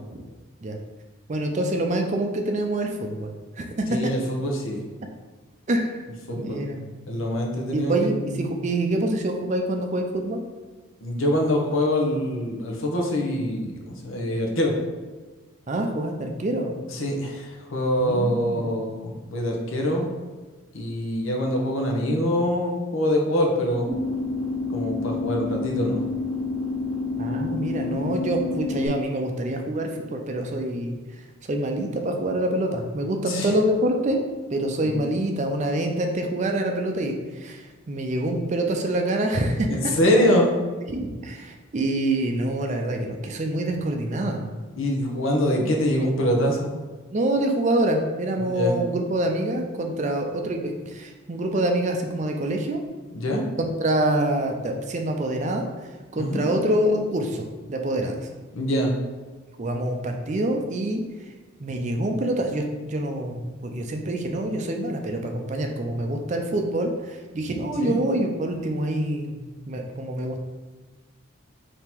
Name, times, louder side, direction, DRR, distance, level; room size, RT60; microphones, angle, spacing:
voice 1, 1.3-4.1 5.7-6.0 6.4-6.8 7.7-10.4 15.7-16.7 18.0-18.7 27.2-31.0 31.4-34.2 34.5-39.9 40.9-44.4 45.6-46.3 47.1-52.8 53.6-58.3 59.6-61.0 61.6-70.5, right 1 dB, 35° right, 3 dB, 0.4 m, -26 dB
voice 2, 3.9-4.8 6.3-6.6 7.1-8.3 11.0-14.7 16.9-20.1 20.7-23.9 24.7-26.0 33.3-33.5 34.8-35.0 39.7-40.5 44.8-46.7 48.4-48.7 53.1-53.4 56.2-56.4 58.5-58.9 67.8-68.0, equal, 75° left, 1 dB, 0.8 m, -24 dB
sound 1, 23.9-28.9, left 3 dB, 20° left, 1.3 m, -28 dB
3.7 x 2.8 x 4.4 m, 1.3 s
head